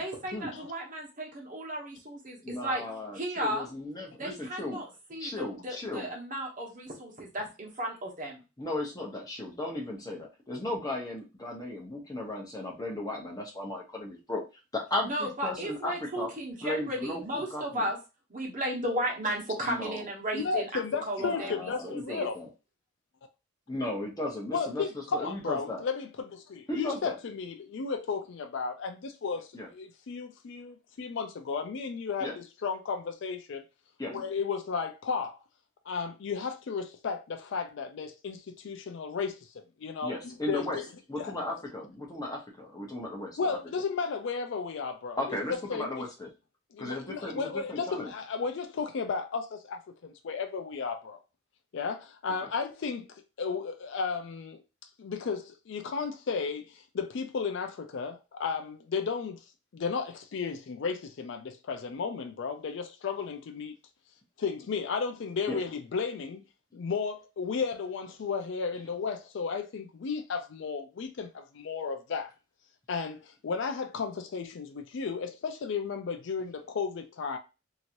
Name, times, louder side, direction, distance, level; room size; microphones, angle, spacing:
voice 1, 0.0-2.8 3.1-3.7 4.2-4.8 5.1-8.4 15.0-18.0 18.3-22.3, right 1 dB, 40° right, 1.2 m, -34 dB
voice 2, 2.4-4.8 5.2-6.1 8.6-14.4 14.7-16.3 16.6-17.9 19.6-20.1 21.2-22.5 23.7-24.8 25.1-25.8 26.7-27.2 29.5-29.7 32.2-32.3 34.0-34.2 40.0-40.8 41.1-43.4 45.2-46.3 46.8-48.1 65.5-65.6, left 1 dB, 20° left, 0.9 m, -36 dB
voice 3, 20.3-22.4 24.5-33.6 34.1-35.4 35.9-39.5 39.8-40.9 41.1-41.3 43.4-46.1 46.7-51.2 51.7-54.6 55.0-59.4 59.7-63.7 64.4-66.4 66.7-72.3 72.9-77.4, left 5 dB, 60° left, 0.4 m, -34 dB
3.0 x 2.8 x 2.5 m
head